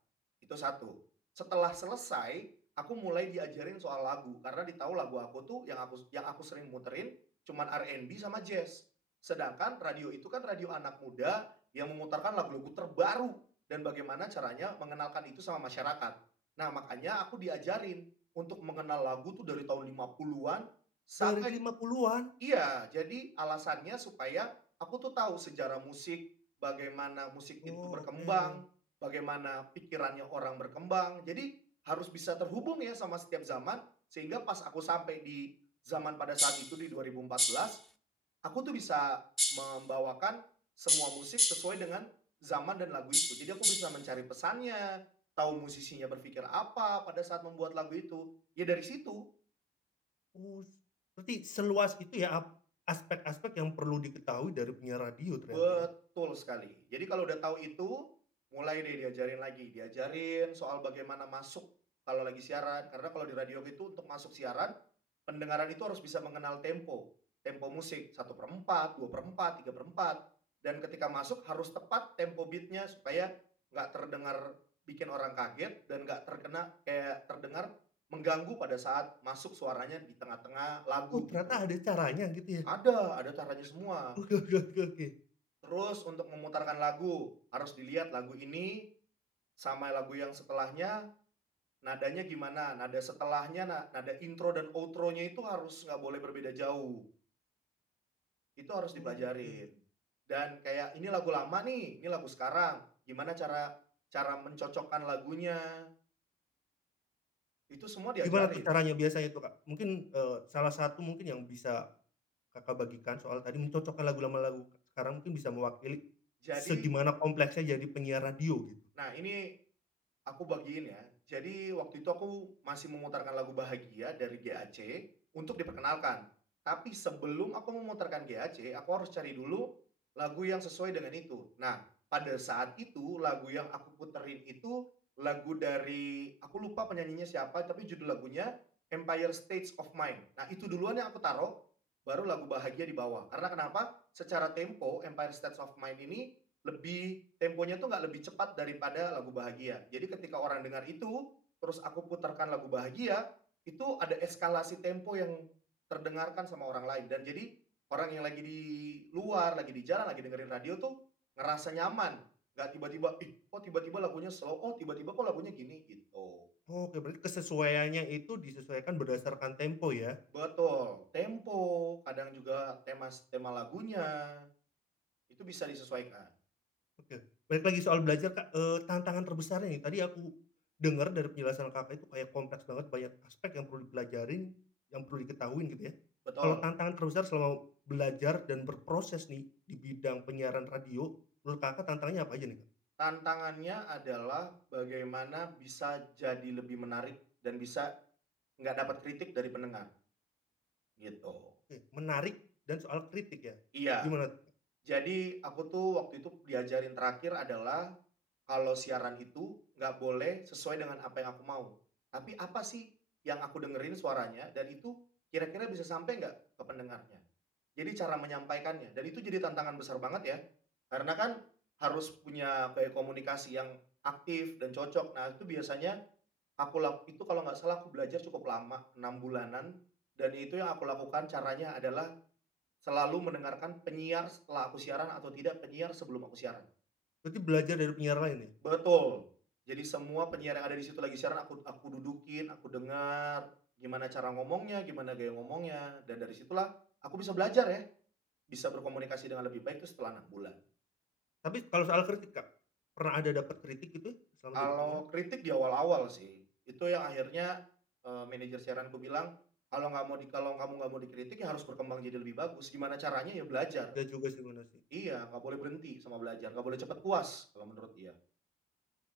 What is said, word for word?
Itu satu. Setelah selesai, aku mulai diajarin soal lagu, karena di tahu lagu aku tuh yang aku yang aku sering muterin cuman R and B sama jazz. Sedangkan radio itu kan radio anak muda yang memutarkan lagu-lagu terbaru dan bagaimana caranya mengenalkan itu sama masyarakat. Nah, makanya aku diajarin untuk mengenal lagu tuh dari tahun lima puluhan Dari sampai lima puluhan? iya, jadi alasannya supaya aku tuh tahu sejarah musik, bagaimana musik itu Oh, oke. berkembang, bagaimana pikirannya orang berkembang. Jadi harus bisa terhubung ya sama setiap zaman, sehingga pas aku sampai di zaman pada saat itu di dua ribu empat belas, aku tuh bisa membawakan semua musik sesuai dengan zaman dan lagu itu. Jadi aku bisa mencari pesannya, tahu musisinya berpikir apa pada saat membuat lagu itu. Ya dari situ. Oh, s berarti seluas itu ya ap aspek-aspek yang perlu diketahui dari penyiar radio ternyata ya? Betul sekali. Jadi kalau udah tahu itu, mulai deh diajarin lagi, diajarin soal bagaimana masuk kalau lagi siaran. Karena kalau di radio itu untuk masuk siaran, pendengaran itu harus bisa mengenal tempo, tempo musik satu per empat, dua per empat, tiga per empat. Dan ketika masuk harus tepat tempo beat-nya supaya nggak terdengar bikin orang kaget dan nggak terkena kayak terdengar mengganggu pada saat masuk suaranya di tengah-tengah Oh, lagu ternyata gitu. ada caranya gitu ya? Ada, ada caranya semua. Oke oke oke oke. Terus untuk memutarkan lagu, harus dilihat lagu ini sama lagu yang setelahnya nadanya gimana, nada setelahnya, na nada intro dan outro-nya itu harus nggak boleh berbeda jauh. Itu harus Oke. dipelajarin. Dan kayak ini lagu lama nih, ini lagu sekarang, gimana cara cara mencocokkan lagunya, itu semua Gimana tuh diajarin. caranya biasanya tuh, Kak? Mungkin, eee, salah satu mungkin yang bisa Kakak bagikan soal tadi mencocokkan lagu lama lagu sekarang mungkin bisa mewakili Jadi segimana kompleksnya jadi penyiar radio gitu. nah ini aku bagiin ya. Jadi waktu itu aku masih memutarkan lagu Bahagia dari G A C untuk diperkenalkan. Tapi sebelum aku memutarkan G A C, aku harus cari dulu lagu yang sesuai dengan itu. Nah, pada saat itu lagu yang aku puterin itu lagu dari aku lupa penyanyinya siapa, tapi judul lagunya Empire State of Mind. Nah, itu duluan yang aku taruh, baru lagu Bahagia di bawah. Karena kenapa? Secara tempo Empire State of Mind ini lebih temponya tuh nggak lebih cepat daripada lagu Bahagia. Jadi ketika orang dengar itu, terus aku putarkan lagu Bahagia, itu ada eskalasi tempo yang terdengarkan sama orang lain dan jadi orang yang lagi di luar, lagi di jalan, lagi dengerin radio tuh ngerasa nyaman, nggak tiba-tiba, "Ih, kok tiba-tiba lagunya slow? Oh, tiba-tiba kok lagunya gini?" Gitu. Oke, berarti kesesuaiannya itu disesuaikan berdasarkan tempo ya? Betul, tempo, kadang juga tema tema lagunya, itu bisa disesuaikan. Oke, balik lagi soal belajar, Kak, eee, tantangan terbesarnya nih, tadi aku dengar dari penjelasan Kakak itu kayak kompleks banget, banyak aspek yang perlu dipelajarin, yang perlu diketahuin gitu ya. Kalau Betul. tantangan terbesar selama belajar dan berproses nih di bidang penyiaran radio, menurut Kakak tantangannya apa aja nih, Kak? Tantangannya adalah bagaimana bisa jadi lebih menarik dan bisa nggak dapat kritik dari pendengar, gitu. Oke, menarik dan soal kritik ya? Iya, Gimana tuh, Kak? jadi aku tuh waktu itu diajarin terakhir adalah kalau siaran itu nggak boleh sesuai dengan apa yang aku mau. Tapi apa sih yang aku dengerin suaranya dan itu kira-kira bisa sampai nggak ke pendengarnya. Jadi cara menyampaikannya dan itu jadi tantangan besar banget ya, karena kan harus punya kayak komunikasi yang aktif dan cocok. Nah itu biasanya aku lak itu kalau nggak salah aku belajar cukup lama, enam bulanan dan itu yang aku lakukan caranya adalah selalu mendengarkan penyiar setelah aku siaran atau tidak penyiar sebelum aku siaran. Berarti belajar dari penyiar lain ya? Betul. Jadi semua penyiar yang ada di situ lagi siaran aku aku dudukin, aku dengar gimana cara ngomongnya, gimana gaya ngomongnya, dan dari situlah aku bisa belajar ya, bisa berkomunikasi dengan lebih baik itu setelah enam bulan. Tapi kalau soal kritik, Kak, pernah ada dapat kritik gitu ya selama jadi penyiar? Kalau kritik di awal-awal sih, itu yang akhirnya, eee, manajer siaranku bilang, "Kalau nggak mau di kalau kamu nggak mau dikritik ya harus berkembang jadi lebih bagus. Gimana caranya? Ya belajar." Iya juga sih bener sih. Iya, nggak boleh berhenti sama belajar, nggak boleh cepat puas kalau menurut dia.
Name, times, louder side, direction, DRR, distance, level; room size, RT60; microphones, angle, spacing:
voice 1, 0.5-1.0 1.4-2.4 2.8-7.1 7.5-8.8 9.2-11.4 11.7-13.4 13.7-16.1 16.6-18.1 18.4-20.7 21.1-21.5 22.4-24.5 24.8-26.2 26.6-28.6 29.0-29.6 29.9-31.5 31.9-33.8 34.1-35.5 35.9-37.8 38.4-39.2 39.5-40.4 40.8-42.1 42.4-45.0 45.4-48.3 48.6-49.2 55.5-55.9 56.2-58.0 58.5-61.6 62.1-64.7 65.3-67.0 67.4-70.2 70.6-73.3 73.7-74.5 74.9-77.7 78.1-81.6 82.6-84.2 85.6-88.8 89.6-91.1 91.8-97.0 98.7-99.7 100.3-102.8 103.1-103.7 104.1-105.9 107.7-108.6 116.4-116.9 119.0-119.5 120.4-125.0 125.3-126.2 126.7-129.7 130.2-131.8 132.1-134.8 135.2-138.5 138.9-141.5 142.1-143.9 144.2-146.3 146.6-151.2 151.6-153.3 153.8-155.5 155.9-157.5 157.9-160.9 161.4-162.2 162.6-163.1 163.5-165.8 166.1-166.5 170.3-174.5 175.4-176.3 186.3-186.6 193.0-197.1 197.4-197.9 198.6-199.8 201.0-201.5 203.7-204.1 204.9-207.9 208.5-211.7 212.1-212.9 213.2-215.0 215.3-216.3 216.7-217.2 217.8-220.4 220.9-221.4 221.8-223.8 224.0-226.0 226.6-226.9 227.3-229.8 230.2-232.1 232.9-236.6 238.6-239.2 239.7-243.5 243.8-246.7 247.1-247.8 248.5-250.5 254.5-256.4 256.8-257.6 258.0-259.3 259.7-264.0 264.9-268.1, right 5 dB, 75° right, 2 dB, 1.8 m, -38 dB
voice 2, 21.2-22.3 27.6-28.3 50.3-50.6 51.3-52.4 52.9-55.6 81.1-82.6 84.2-85.1 99.0-99.6 108.2-111.8 112.7-114.6 115.0-116.0 116.6-118.7 166.7-170.2 177.1-177.2 177.5-180.3 180.8-183.1 183.5-184.5 184.9-185.9 186.4-187.6 187.9-189.4 189.7-191.1 191.4-192.6 201.7-202.3 202.7-203.5 204.0-204.3 237.2-238.5 251.4-252.2 253.0-253.8 254.0-254.1 254.4-255.0 264.0-264.6, left 5 dB, 50° left, 9 dB, 1.0 m, -35 dB
sound 1, 36.4-36.7 37.4-37.7 39.4-39.7 40.9-41.8 43.1-44.0, equal, ahead, 0.7 m, -31 dB
11.0 x 10.5 x 2.6 m, 0.43 s
cardioid pair, 75°, 17 cm